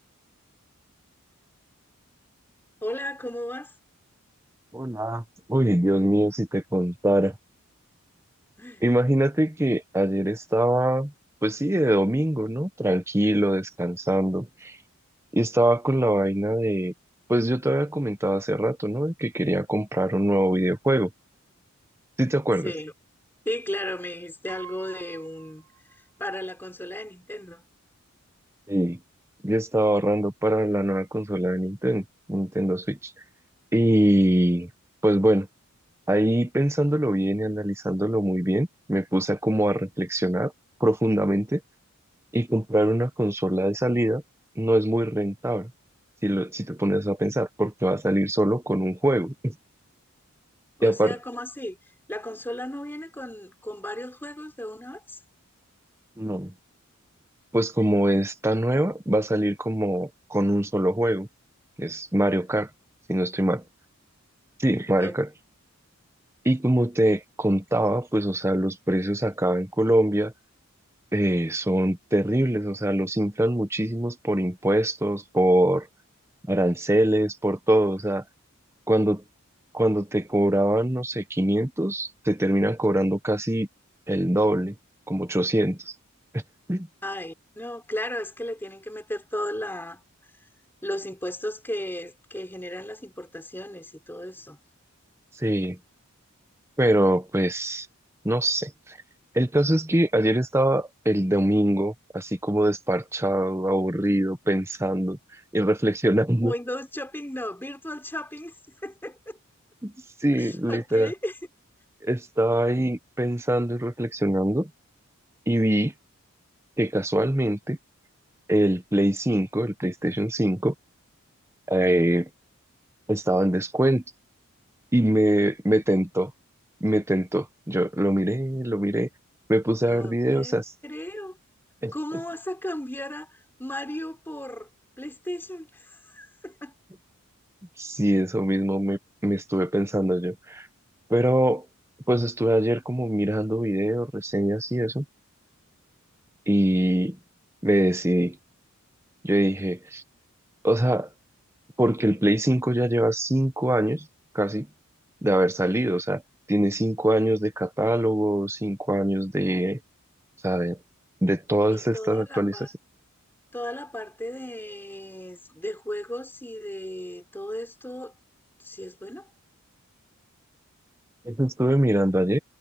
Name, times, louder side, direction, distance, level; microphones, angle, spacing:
voice 1, 2.8-3.7 8.6-8.8 22.6-22.9 23.5-25.7 26.2-27.6 50.8-51.8 52.1-55.2 65.0-65.2 87.0-90.0 90.4-90.5 90.8-94.6 106.4-108.5 108.8-109.4 110.4-111.4 129.8-131.4 131.9-134.7 135.0-136.7 161.7-162.7 163.5-168.1 168.6-169.3, left 1 dB, 10° left, 6.1 m, -35 dB
voice 2, 4.7-5.2 5.5-7.3 8.8-11.1 11.4-14.8 15.3-16.9 17.3-21.1 22.2-22.7 28.7-29.0 29.4-33.1 33.7-34.7 35.0-35.5 36.1-40.5 40.8-41.6 42.3-44.2 44.6-45.7 46.2-49.5 50.8-51.2 56.2-56.5 57.5-61.3 61.8-62.7 63.1-63.6 64.6-65.3 66.4-70.3 71.1-75.9 76.5-78.2 78.9-79.2 79.7-83.7 84.1-84.7 85.1-85.9 86.7-86.9 95.4-95.8 96.8-97.9 98.2-99.0 99.3-105.2 105.5-106.5 109.8-109.9 110.2-111.1 112.0-114.7 115.5-115.9 116.8-117.8 118.5-120.7 121.7-122.3 123.1-124.0 124.9-126.3 126.8-129.1 129.5-130.6 131.8-131.9 137.8-140.7 141.1-141.6 142.1-145.0 146.5-147.2 147.6-148.4 149.2-150.0 150.6-151.1 151.8-154.0 154.3-154.7 155.2-156.2 156.5-159.8 160.4-160.8 161.2-162.7 171.2-172.4, right 1 dB, 10° right, 1.0 m, -23 dB
Piano, 24.5-26.3 26.6-26.7 27.9-28.0 28.3-28.5, right 10 dB, 75° right, 3.5 m, -48 dB
head